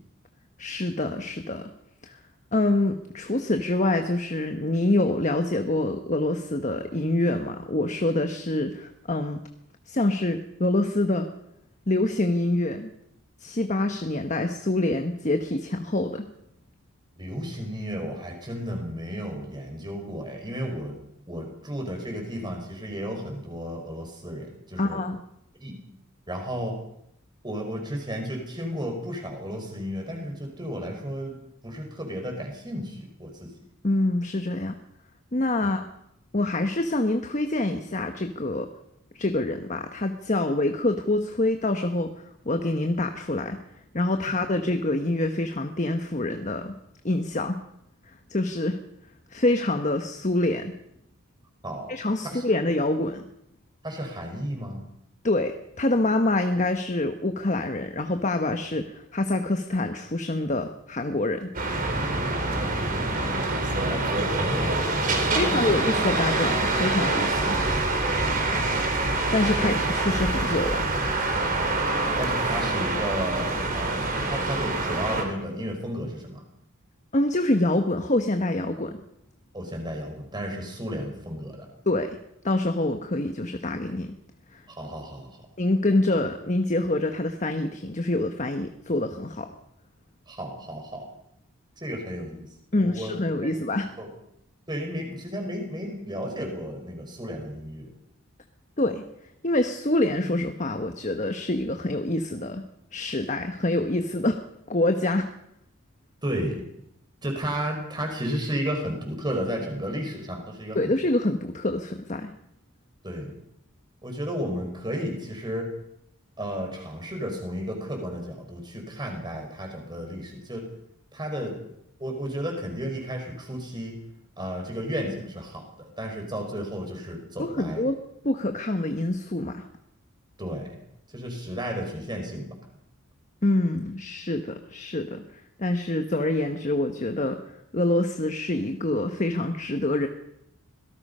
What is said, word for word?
是的，是的。嗯，除此之外，就是你有了解过俄罗斯的音乐吗？我说的是，嗯，像是俄罗斯的流行音乐，七八十年代苏联解体前后的。流行音乐我还真的没有研究过哎，因为我我住的这个地方其实也有很多俄罗斯人，就是啊，裔，然后我我之前就听过不少俄罗斯音乐，但是就对我来说不是特别的感兴趣，我自己。嗯，是这样。那我还是向您推荐一下这个这个人吧，他叫维克托崔，到时候我给您打出来。然后他的这个音乐非常颠覆人的印象，就是非常的苏联，非常哦，他是苏联的摇滚。他是韩裔吗？对，他的妈妈应该是乌克兰人，然后爸爸是哈萨克斯坦出生的韩国人，非常有意思的 background，非常有意思。但是他已经去世很久了。但是他是一个呃，他他的主要的那个音乐风格是什么？嗯，就是摇滚，后现代摇滚。后现代摇滚，但是是苏联风格的。对，到时候我可以就是打给您，好好好好您跟着您结合着他的翻译听，就是有的翻译做得很好。好好好，这个很有意思。嗯，是很我有意思吧？哦，对，因为之前没没了解过那个苏联的音乐。对，因为苏联，说实话，我觉得是一个很有意思的时代，很有意思的国家。对，就它它其实是一个很独特的，在整个历史上都是一个对，都是一个很独特的存在。对，我觉得我们可以其实呃尝试着从一个客观的角度去看待它整个的历史，就它的我我觉得肯定一开始初期呃这个愿景是好的，但是到最后就是走歪。有很多不可抗的因素嘛。对，就是时代的局限性吧。嗯，是的，是的。但是总而言之，我觉得俄罗斯是一个非常值得人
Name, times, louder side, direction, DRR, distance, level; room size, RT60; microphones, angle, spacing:
voice 1, 0.6-1.6 2.0-2.2 2.5-9.4 9.9-11.3 11.9-12.9 13.4-16.3 24.8-25.2 33.8-34.7 35.3-35.9 36.3-38.7 39.1-43.6 43.9-46.7 47.0-47.6 48.3-48.8 49.3-50.7 51.9-53.2 55.2-61.5 65.3-67.6 69.3-70.8 77.1-79.0 81.9-82.1 82.4-84.2 84.5-84.6 85.6-89.5 92.7-93.9 98.8-99.0 99.4-102.6 102.9-104.4 104.7-105.3 110.7-112.3 127.4-127.9 128.2-129.6 133.4-135.2 135.6-137.4 137.7-140.1, left 2 dB, 35° left, 6 dB, 1.2 m, -26 dB
voice 2, 17.2-21.0 21.3-25.0 25.6-25.8 26.3-26.8 27.4-31.4 31.6-33.5 35.6-35.7 44.6-44.7 51.6-51.9 52.2-52.4 53.8-54.8 62.2-63.3 63.9-65.7 68.4-68.9 69.6-69.7 72.2-76.4 79.5-81.7 84.7-85.3 90.3-91.1 91.8-93.1 93.4-93.5 93.9-94.1 94.7-97.9 106.2-106.6 107.2-110.9 113.0-113.4 114.0-115.7 116.4-120.6 121.1-121.6 122.0-124.0 124.4-127.9 130.4-130.8 131.1-132.6, equal, 20° right, 3 dB, 5.1 m, -33 dB
sound 1, 61.5-75.2, right 2 dB, 40° right, 4.0 m, -25 dB
25.5 x 18.5 x 5.6 m, 0.78 s
head